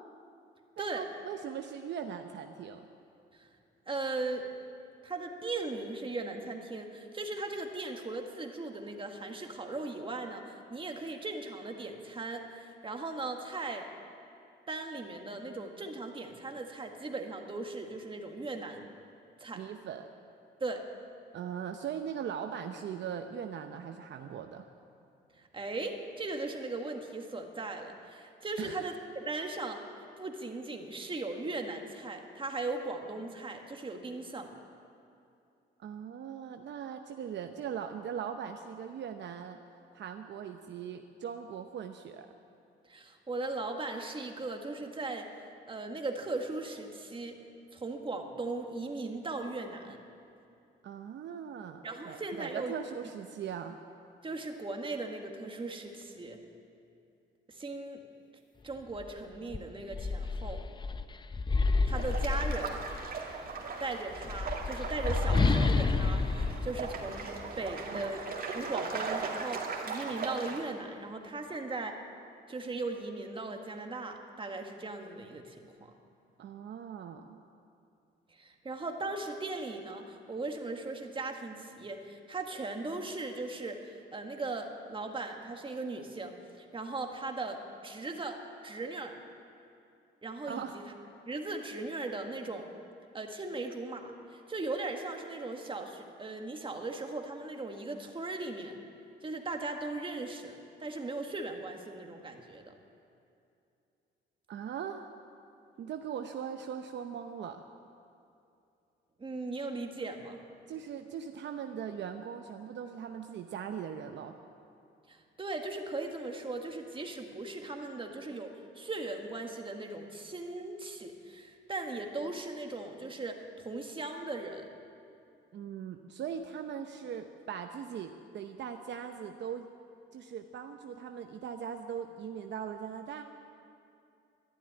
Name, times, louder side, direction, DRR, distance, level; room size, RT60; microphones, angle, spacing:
voice 1, 0.8-2.9 19.5-20.1 21.3-24.7 28.6-28.8 35.8-39.6 39.9-42.3 50.8-53.8 67.8-68.1 76.4-77.4 90.5-90.8 104.5-105.1 105.8-107.6 110.7-114.4 125.5-129.7 130.1-133.2, right 8 dB, 65° right, 6 dB, 0.8 m, -40 dB
voice 2, 3.9-4.5 5.0-13.9 14.7-18.9 19.4-19.6 20.6-20.8 25.4-29.8 30.2-34.5 42.8-47.4 47.7-50.0 51.8-52.7 54.2-56.4 57.5-58.0 58.6-60.6 61.9-62.8 63.8-68.2 68.5-72.0 72.5-75.9 78.3-89.2 90.2-90.9 91.3-92.7 93.1-98.8 99.2-102.7 109.2-110.4 115.1-124.7, right 2 dB, 25° right, 3 dB, 1.8 m, -38 dB
sound 1, 59.0-59.1 59.5-63.1 64.1-67.7, left 4 dB, 25° left, 0.7 m, -30 dB
sound 2, 61.9-70.6, right 4 dB, 45° right, 2.4 m, -38 dB
12.5 x 11.5 x 9.6 m, 2.6 s
cardioid pair, 90°, 20 cm